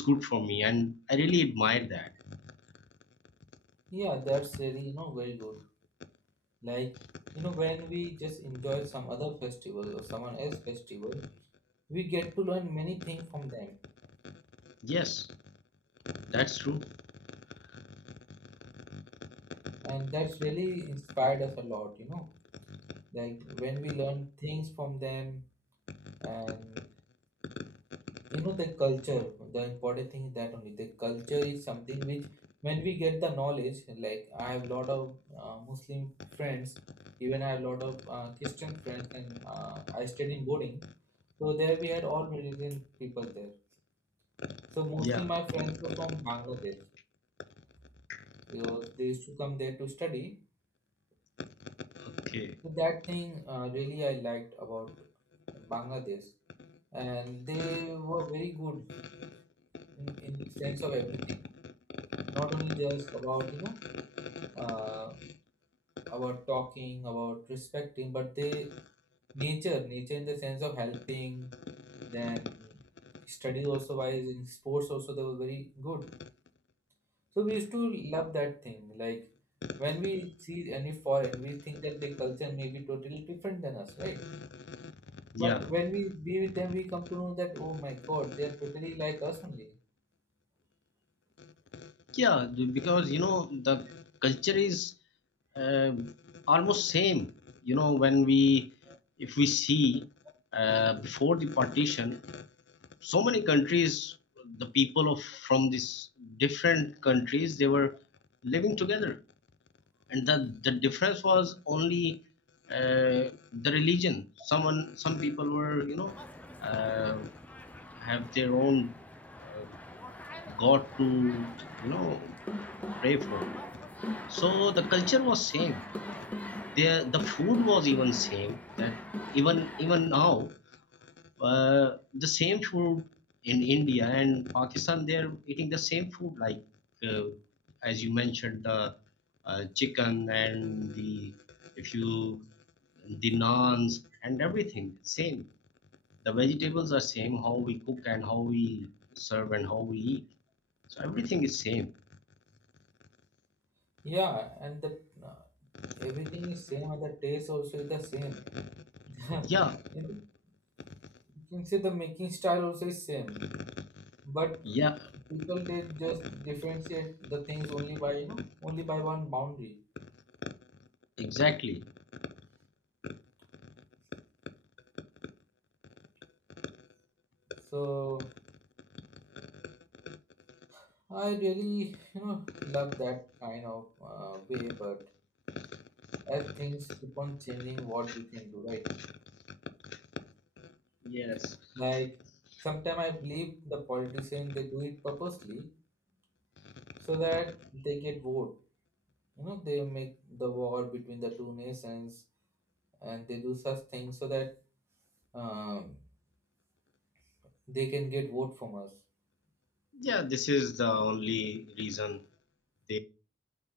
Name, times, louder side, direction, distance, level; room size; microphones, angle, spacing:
voice 1, 0.0-2.4 14.7-15.3 16.3-16.9 18.1-18.2 18.9-19.0 22.7-22.8 44.5-44.6 45.0-45.2 48.1-48.2 51.9-52.5 57.5-57.8 58.9-59.4 59.7-59.8 60.6-60.7 61.6-61.7 62.2-62.3 63.8-65.3 71.7-72.3 79.6-79.8 84.0-84.9 85.3-85.6 91.4-91.5 91.7-94.9 95.5-97.3 97.6-98.7 99.2-100.1 100.5-102.5 103.0-107.9 108.4-109.2 110.1-112.2 112.7-116.1 116.6-117.3 118.0-118.9 119.4-119.8 120.5-122.4 123.0-123.4 124.3-125.8 126.1-126.3 126.8-129.0 129.3-130.6 131.4-133.0 133.4-136.6 137.0-137.4 137.8-138.9 139.4-141.3 141.8-142.4 143.0-145.4 146.3-148.9 149.2-150.2 151.0-151.9 155.8-155.9 158.5-158.7 159.4-159.8 164.7-165.1 171.2-171.8 179.5-179.8 180.1-180.2 182.6-182.7 184.5-184.6 185.7-185.8 189.0-189.1 189.8-190.0 191.0-191.6 209.9-212.2 212.9-213.0, left 4 dB, 90° left, 0.6 m, -29 dB
voice 2, 3.9-5.6 6.6-6.9 7.3-11.3 11.9-13.7 19.8-22.3 23.1-25.4 26.2-26.8 28.3-32.2 32.6-36.7 37.2-40.8 41.4-43.5 44.7-46.7 48.5-50.4 52.6-54.9 55.5-56.3 56.9-58.8 59.9-61.4 62.3-63.8 64.5-65.2 66.1-68.7 69.3-71.5 72.1-72.7 73.3-76.1 77.4-79.2 79.8-84.2 85.4-89.7 154.0-155.4 156.0-158.4 159.2-159.5 159.9-160.2 161.5-163.4 164.2-164.6 165.3-169.7 177.7-178.3 180.7-185.0 186.3-188.8 191.7-192.1 192.6-195.7 197.0-198.5 199.4-202.2 203.0-204.5 205.3-205.9 207.7-208.9, right 1 dB, 15° right, 1.7 m, -35 dB
sound 1, 116.0-130.1, left 1 dB, 10° left, 0.5 m, -42 dB
5.6 x 4.3 x 5.1 m
head